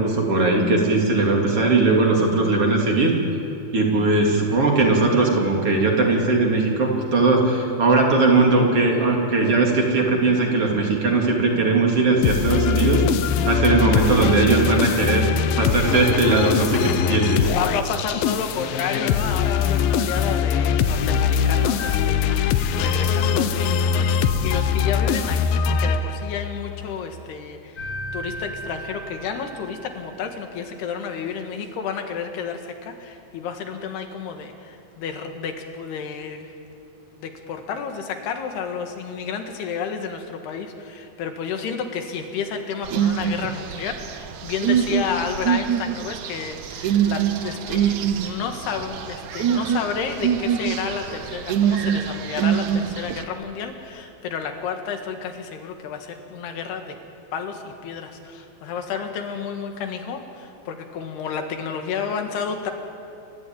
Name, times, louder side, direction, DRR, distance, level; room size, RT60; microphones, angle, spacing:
voice 1, 0.0-3.1 3.7-13.0 13.5-15.3 15.6-17.5, right 3 dB, 40° right, 0 dB, 3.7 m, -19 dB
sound 1, 12.2-26.5, left 7 dB, 75° left, 2.5 m, -22 dB
voice 2, 17.5-36.5 37.1-57.0 57.3-62.7, left 6 dB, 90° left, 5 dB, 3.8 m, -31 dB
sound 2, 27.8-30.6, right 1 dB, 30° left, 1.7 m, -36 dB
sound 3, 42.8-53.2, right 9 dB, 65° right, 2.0 m, -24 dB
28.0 x 14.5 x 8.9 m, 2.8 s
omnidirectional pair, 4.5 m